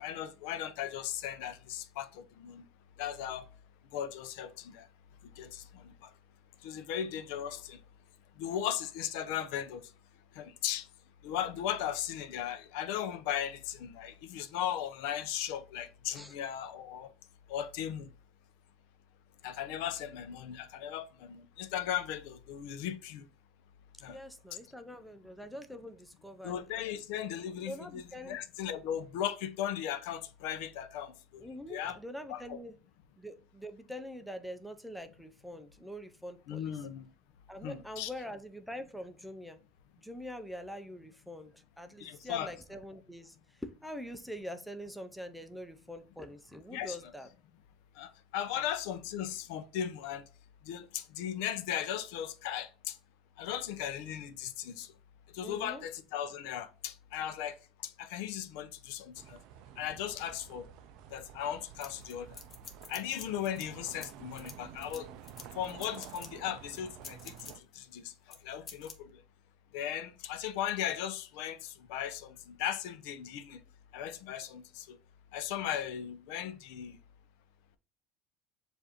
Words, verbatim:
Why not? Why don't I just send at least part of the money? That's how God just helped him that he could get his money back. It was a very dangerous thing. The worst is Instagram vendors. the what the what I've seen in there, I don't even buy anything. Like if it's not online shop like Jumia or or Temu, I can never send my money. I can never put my money. Instagram vendors, they will rip you. Huh. Yes, no, Instagram vendors. I just even They discovered will tell you send delivery they'll fee. not be The telling next thing like they'll block you, turn the account to private account. They, they mm-hmm, have they'll not be telling backup. you they, they'll be telling you that there's nothing like refund, no refund policy. Mm. And, Hmm. and whereas if you buy from Jumia, Jumia will allow you refund. At least In see am like fact, seven days. How will you say you are selling something and there's no refund policy? Who yes, does no. that? Uh, I've ordered some things from Temu and the the next day I just felt sky. I don't think I really need this thing. So it was over Mm-hmm. thirty thousand naira, and I was like, I can use this money to do something else. And I just asked for that I want to cancel the order. I didn't even know when they even sent the money back. I was from what from the app they said it might take two to three days. I was like, okay, no problem. Then I think one day I just went to buy something. That same day in the evening, I went to buy something. So I saw my when the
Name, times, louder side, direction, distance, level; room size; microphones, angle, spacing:
voice 1, 0.0-2.7 3.0-3.4 3.9-4.9 5.4-6.1 6.6-7.8 8.4-9.8 10.3-10.9 11.2-17.1 17.5-18.1 19.4-23.3 24.0-24.2 26.4-32.0 32.3-32.6 36.5-37.1 37.6-38.1 42.0-42.5 46.7-47.1 48.0-50.3 50.7-53.0 53.4-54.9 55.3-57.6 57.8-59.4 59.8-60.7 61.1-62.4 62.9-65.1 65.5-69.2 69.7-73.6 73.9-75.0 75.3-77.0, left 10 dB, 80° left, 0.6 m, -37 dB
voice 2, 24.1-26.5 27.7-28.4 31.4-32.7 33.2-36.7 37.5-39.6 40.0-47.3 48.5-48.6 55.4-55.8, equal, ahead, 0.4 m, -44 dB
sound 1, 59.2-67.6, right 10 dB, 60° right, 0.4 m, -51 dB
sound 2, 61.8-63.7 63.9-66.3 66.7-67.6 68.3-68.4 68.7-68.9, left 6 dB, 30° left, 0.7 m, -48 dB
7.0 x 2.6 x 2.8 m
cardioid pair, 150°, 0 cm